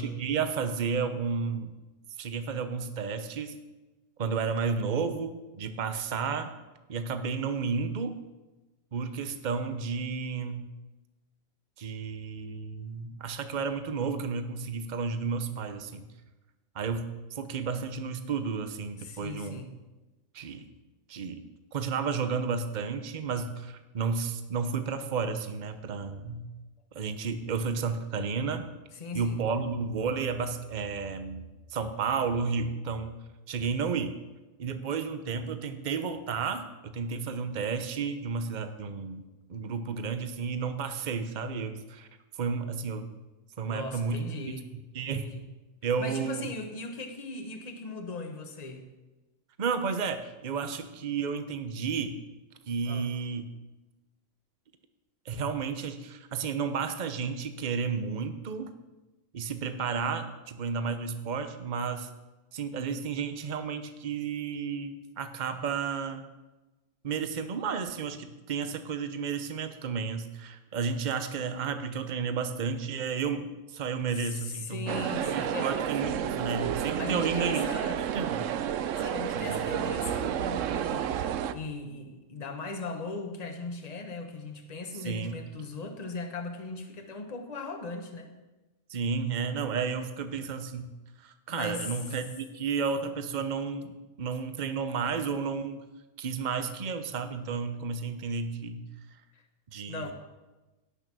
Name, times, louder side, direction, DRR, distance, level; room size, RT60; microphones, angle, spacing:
voice 1, 0.0-1.7 2.2-3.6 4.2-6.5 6.9-8.2 8.9-10.7 11.8-16.1 16.7-17.1 17.3-19.6 20.3-20.7 21.1-26.5 26.9-28.7 29.1-33.2 33.5-34.1 34.6-39.2 39.5-42.1 42.4-43.1 43.6-44.2 44.9-45.3 45.8-46.5 49.6-52.2 52.7-53.5 55.2-58.7 59.3-62.1 62.5-66.2 67.0-74.9 75.3-77.7 78.0-78.5 79.5-79.6 85.0-85.4 88.9-90.9 91.2-95.9 96.2-98.8 99.7-100.1, right 5 dB, 40° right, 9 dB, 0.9 m, -32 dB
voice 2, 19.0-19.7 28.9-29.4 43.7-44.7 45.1-45.5 46.0-48.9 52.8-53.1 74.1-75.7 77.0-78.0 79.0-81.2 81.5-88.3 91.5-91.9 99.3-99.4 99.9-100.1, left 3 dB, 30° left, 4 dB, 1.3 m, -38 dB
sound 1, 74.9-81.5, right 9 dB, 75° right, 1.0 m, -31 dB
17.5 x 6.5 x 6.1 m, 1.1 s
omnidirectional pair, 1.3 m